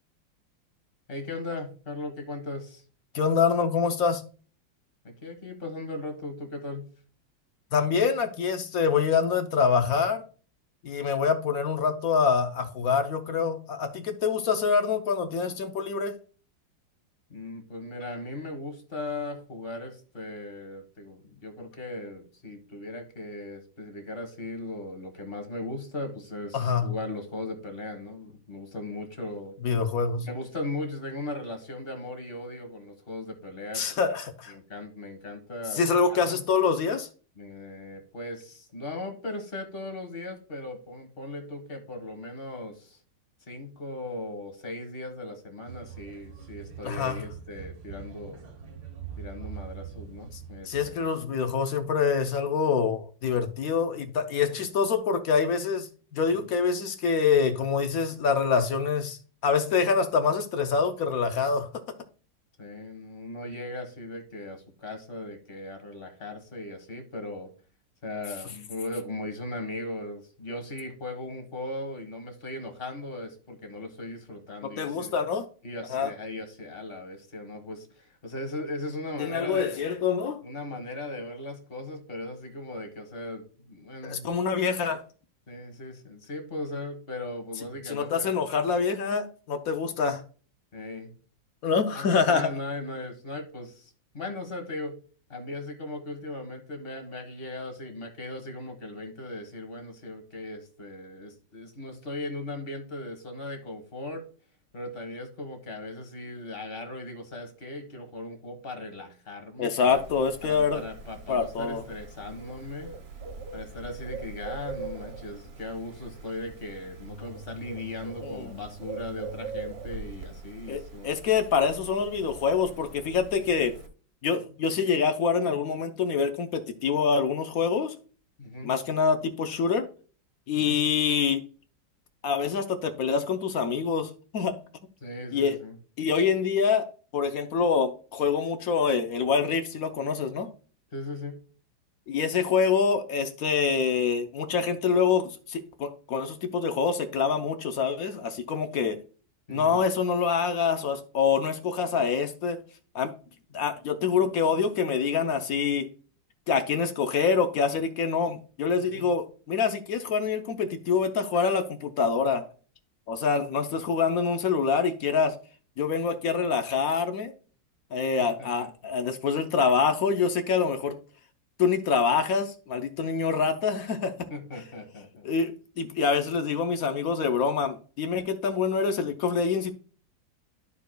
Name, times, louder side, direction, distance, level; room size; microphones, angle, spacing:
voice 1, 1.1-2.8 5.0-6.9 17.3-29.5 30.2-33.8 34.5-36.4 37.4-43.0 43.5-48.4 49.2-51.1 56.3-56.5 62.6-67.5 68.0-75.1 75.6-79.8 80.4-84.3 85.5-88.3 90.7-91.1 91.9-95.0 95.3-104.2 104.7-110.0 110.4-112.9 113.5-121.2 124.3-124.5 128.4-128.7 130.5-130.8 135.0-135.8 140.9-141.4 149.5-149.8 158.8-159.1 168.4-168.5 174.3-175.3, left 2 dB, 35° left, 1.4 m, -38 dB
voice 2, 3.1-4.2 7.7-10.2 10.8-16.1 26.5-26.9 29.6-30.3 33.7-34.5 35.7-37.1 46.8-47.2 50.6-61.7 74.8-75.4 75.9-76.1 79.2-80.4 84.0-85.0 87.9-90.2 91.6-92.5 109.6-110.8 111.3-111.8 118.2-118.5 120.7-123.8 124.2-127.9 128.6-129.9 130.5-131.4 132.2-134.6 135.3-135.6 136.0-136.8 137.1-140.5 142.1-149.0 149.5-152.6 152.9-153.1 153.5-155.9 156.5-162.4 163.1-165.3 165.8-167.3 167.9-170.9 171.6-174.3 175.2-179.7, left 6 dB, 65° left, 0.9 m, -25 dB
sound 1, 45.7-50.9, right 7 dB, 75° right, 1.9 m, -43 dB
Bird, 109.9-123.9, right 4 dB, 55° right, 1.5 m, -42 dB
12.5 x 4.6 x 2.2 m
omnidirectional pair, 2.1 m